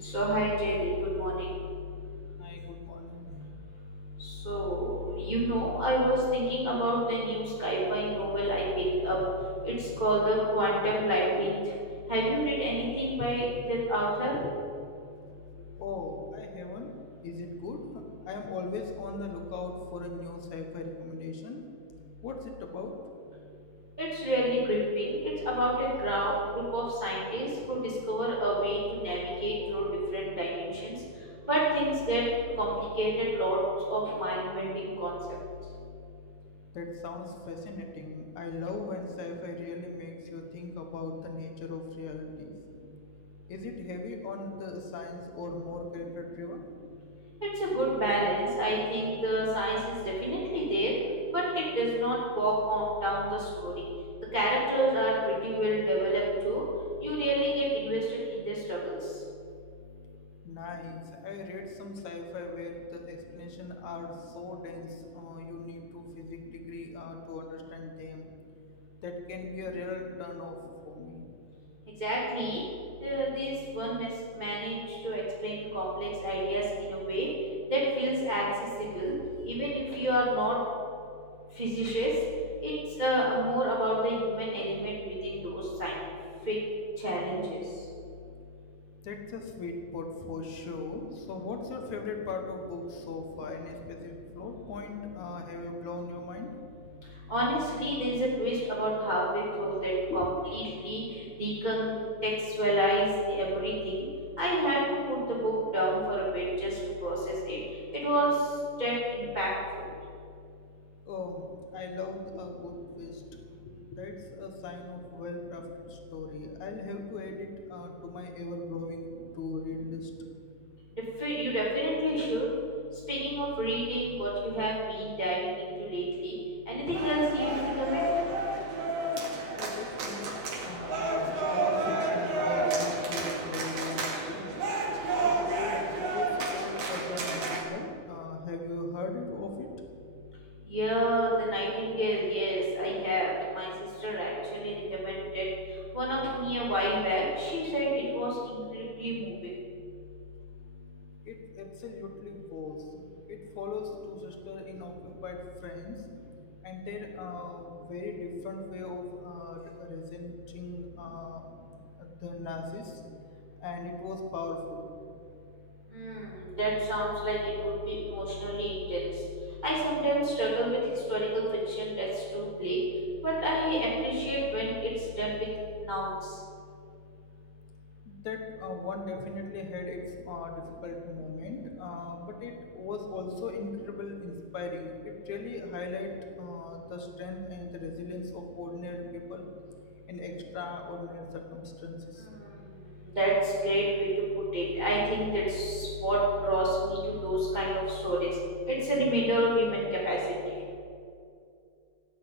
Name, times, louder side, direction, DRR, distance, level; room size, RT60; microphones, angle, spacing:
voice 1, 0.0-1.5 4.2-9.2 9.6-11.6 12.1-14.3 24.0-26.3 26.7-27.8 28.1-29.8 30.1-30.9 31.5-32.2 32.6-33.6 33.9-34.7 35.0-35.1 47.6-50.9 51.3-53.7 54.3-56.6 57.0-59.0 72.0-72.6 73.0-74.1 74.3-77.3 77.7-78.4 78.9-79.1 79.4-80.6 81.6-82.1 82.6-82.7 83.0-84.9 85.2-86.0 86.4-86.5 87.0-87.6 97.3-100.2 100.5-104.0 104.4-104.8 105.1-106.7 107.0-107.6 108.0-108.3 108.8-109.5 121.2-122.4 123.1-126.3 126.6-128.1 140.7-143.7 144.0-145.4 145.9-149.5 165.9-169.1 169.6-170.8 171.1-171.4 171.7-172.1 172.3-172.8 173.2-174.9 175.2-175.4 175.9-176.1 193.1-194.1 194.5-198.3 198.7-200.2, right 1 dB, 15° right, -6 dB, 1.7 m, -29 dB
voice 2, 2.4-3.3 9.9-10.0 10.8-11.0 13.8-13.9 14.3-14.5 15.3-16.9 17.2-21.7 22.2-22.9 36.7-42.5 43.5-46.6 60.4-68.3 69.0-70.6 70.9-71.2 79.4-79.5 89.0-96.5 100.1-100.3 111.1-120.1 129.5-130.3 130.6-134.6 135.2-139.7 151.3-156.1 156.6-161.4 162.0-163.0 163.6-164.9 178.1-189.5 190.1-192.3, left 3 dB, 75° left, 4 dB, 1.7 m, -39 dB
sound 1, 126.9-137.6, right 2 dB, 55° right, 3.2 m, -31 dB
17.0 x 8.2 x 8.8 m, 2.4 s
omnidirectional pair, 5.4 m